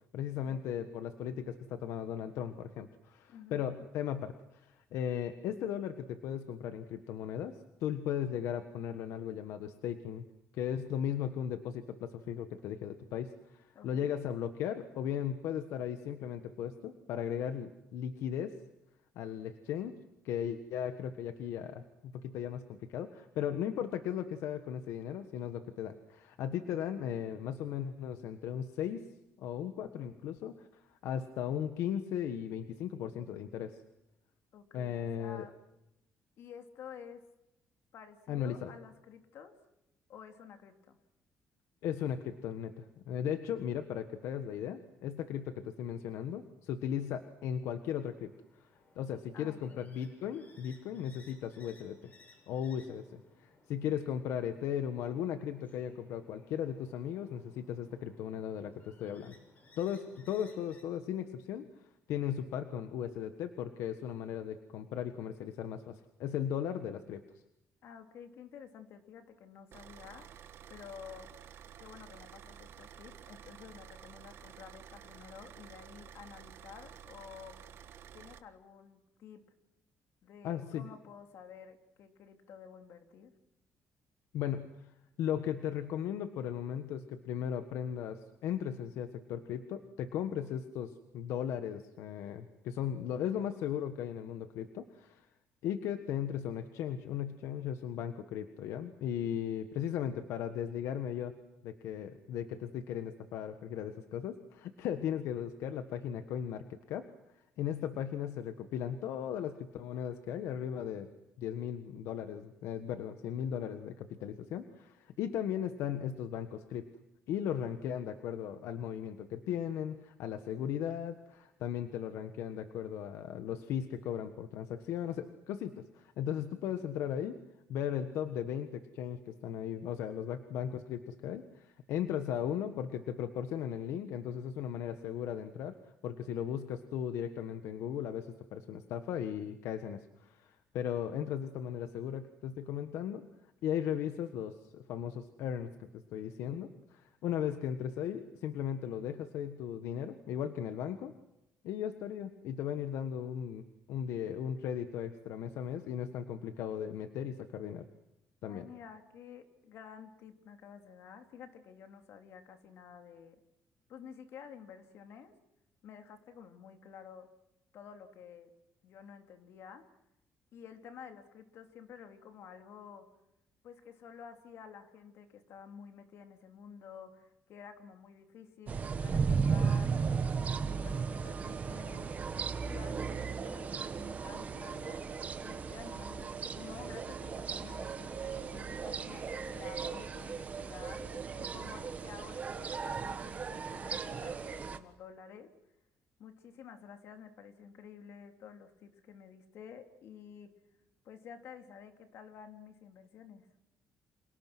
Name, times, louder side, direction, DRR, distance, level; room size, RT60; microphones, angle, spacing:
voice 1, 0.1-10.2 10.5-18.5 19.1-19.9 20.2-21.8 22.1-22.6 22.9-29.1 29.4-33.8 34.7-35.4 38.3-38.7 41.8-48.3 48.6-48.7 48.9-52.1 52.5-59.3 59.8-61.6 62.1-67.2 80.4-80.9 84.3-84.7 85.2-95.3 95.6-101.3 101.6-107.1 107.3-111.1 111.4-116.9 117.3-127.4 127.7-135.8 136.0-143.2 143.6-151.1 151.6-157.8 158.4-158.7, left 9 dB, 90° left, 9 dB, 1.5 m, -37 dB
voice 2, 3.3-3.6 13.7-14.1 34.5-35.5 36.4-37.2 37.9-39.5 40.1-41.0 49.3-49.8 52.9-53.0 67.8-70.3 70.7-71.3 71.8-77.6 78.1-79.4 80.2-83.3 158.5-163.4 163.9-165.3 165.8-167.3 167.7-168.5 168.8-169.8 170.5-173.1 173.6-182.1 182.6-185.0 185.4-191.1 191.4-195.5 196.2-200.5 201.0-203.5, left 7 dB, 65° left, 6 dB, 3.2 m, -51 dB
sound 1, 47.6-60.8, left 3 dB, 35° left, 6.1 m, -63 dB
Car / Idling, 69.7-78.4, right 9 dB, 60° right, 1.4 m, -52 dB
sound 2, 178.7-194.8, right 5 dB, 30° right, 1.6 m, -36 dB
29.5 x 28.0 x 6.1 m, 0.88 s
cardioid pair, 140°, 5 cm